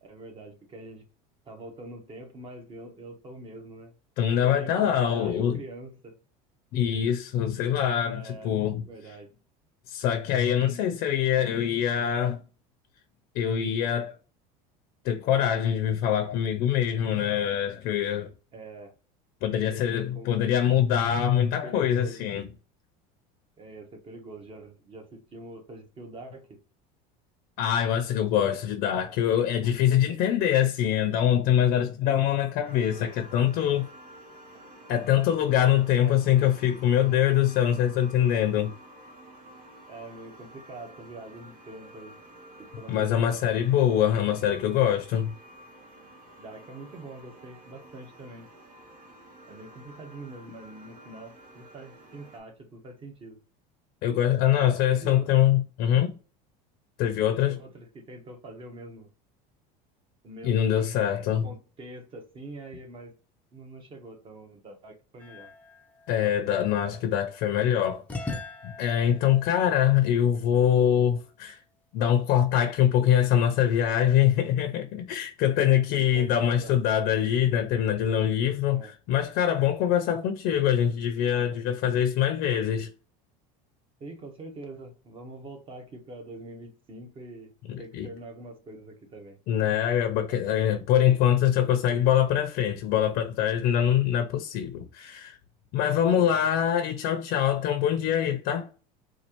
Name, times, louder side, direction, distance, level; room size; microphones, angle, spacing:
voice 1, 0.0-1.1 1.5-3.9 4.4-6.2 8.0-8.5 8.9-9.3 18.5-18.9 19.4-20.5 21.6-22.3 23.6-26.6 29.6-29.7 30.1-30.2 32.0-32.2 36.0-36.2 39.9-42.2 42.6-43.3 46.4-48.5 49.5-53.4 54.5-55.5 57.3-59.1 60.2-60.9 61.4-63.1 63.5-65.5 75.6-76.8 78.7-79.3 84.0-87.5 87.8-89.4 90.3-90.8 91.0-91.2 95.9-96.4, right 2 dB, 30° right, 1.0 m, -44 dB
voice 2, 4.2-5.6 6.7-8.9 9.9-12.4 13.3-14.1 15.0-18.3 19.4-22.4 27.6-33.9 34.9-38.7 42.9-45.3 54.0-56.2 57.0-57.6 60.4-61.5 66.1-68.4 68.6-71.6 71.9-82.9 87.7-88.1 89.5-95.4 95.7-98.7, left 10 dB, 50° left, 0.6 m, -24 dB
sound 1, 32.6-52.4, right 1 dB, 65° right, 1.4 m, -50 dB
sound 2, 65.2-67.3 68.1-71.0, left 3 dB, 10° left, 0.5 m, -42 dB
4.2 x 2.4 x 3.0 m
cardioid pair, 145°, 19 cm